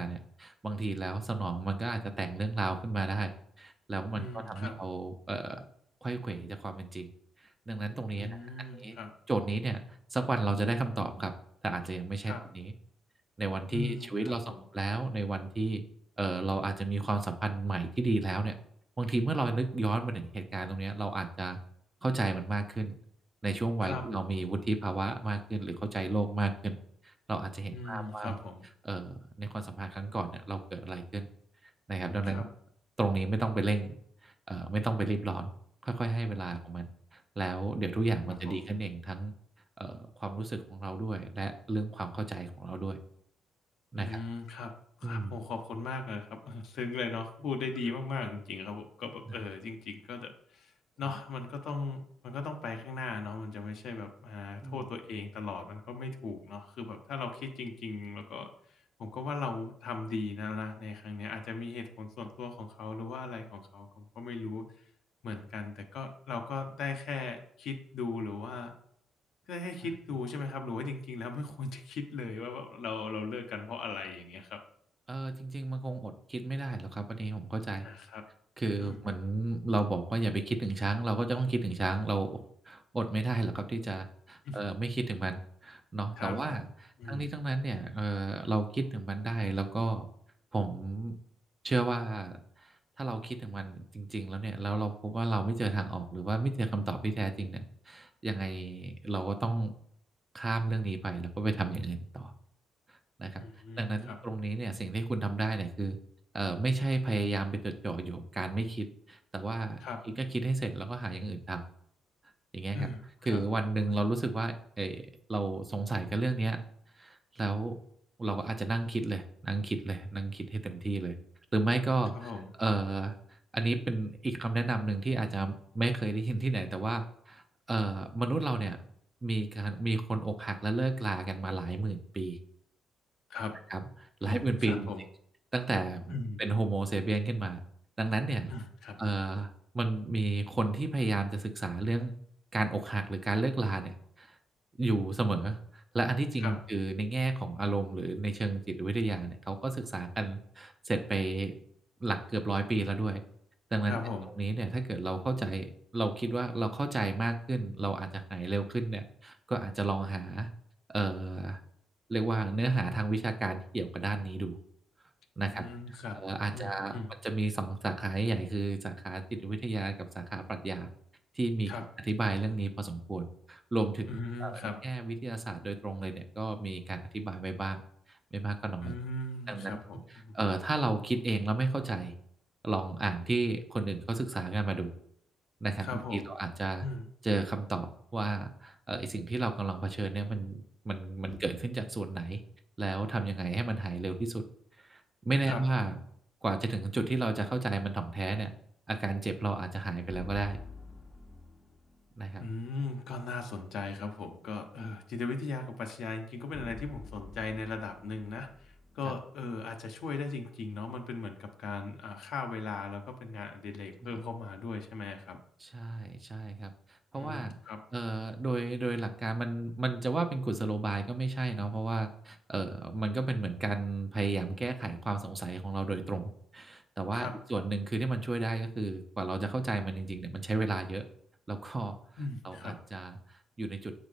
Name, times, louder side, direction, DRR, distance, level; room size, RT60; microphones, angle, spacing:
voice 1, 0.0-5.6 6.0-7.1 7.7-8.3 8.6-9.0 9.3-11.3 11.6-12.7 13.4-14.4 14.7-15.8 16.2-18.5 19.0-21.6 22.0-22.9 23.4-26.8 27.0-28.3 28.8-31.2 31.9-32.5 33.0-34.0 34.2-35.5 35.8-39.3 39.8-43.0 43.9-44.2 45.0-45.3 54.6-54.8 75.1-77.8 78.6-82.4 82.7-90.1 90.5-91.2 91.6-92.7 93.0-99.7 100.3-102.3 103.2-103.4 103.8-106.0 106.3-111.6 112.5-112.9 113.3-116.6 117.0-117.8 118.2-121.1 121.5-122.3 122.6-123.1 123.5-127.4 127.7-128.8 129.2-132.4 133.7-134.9 135.5-137.6 138.0-138.5 139.0-139.5 139.7-142.1 142.5-144.4 144.8-151.6 152.0-153.2 153.7-154.0 154.4-160.5 160.9-161.6 162.1-164.6 165.4-165.6 166.1-167.0 167.2-170.9 171.3-171.7 172.1-177.8 178.3-178.9 179.5-179.8 180.3-182.1 182.6-184.9 185.6-186.8 187.2-192.4 192.8-194.4 194.9-196.0 196.4-198.5 198.9-200.6 202.2-202.4 209.0-209.1 214.0-214.1 215.6-217.6 217.9-231.1 231.5-232.0 232.4-234.0, right 3 dB, 25° right, 7 dB, 0.6 m, -32 dB
voice 2, 4.2-4.8 8.2-9.1 12.2-12.5 13.7-14.6 23.8-24.1 27.7-28.7 32.2-32.5 38.3-38.7 44.0-50.7 51.0-64.7 65.2-68.7 69.5-74.6 77.8-78.2 78.8-79.0 84.4-84.6 86.2-86.7 87.0-87.2 103.4-104.2 109.8-110.0 112.7-113.4 122.1-122.5 133.3-133.6 134.2-135.0 136.1-136.4 138.5-139.0 146.4-146.6 153.9-154.3 165.4-166.2 166.5-167.1 171.7-171.8 174.1-174.8 178.8-180.4 185.8-186.3 186.8-187.1 195.5-195.6 202.4-215.4 217.1-217.8 227.1-227.4 232.2-232.8, left 4 dB, 75° left, 5 dB, 0.7 m, -38 dB
sound 1, 200.1-202.3 206.5-209.8, left 3 dB, 25° left, 0.7 m, -47 dB
7.3 x 3.9 x 3.4 m, 0.68 s
cardioid pair, 90°, 0 cm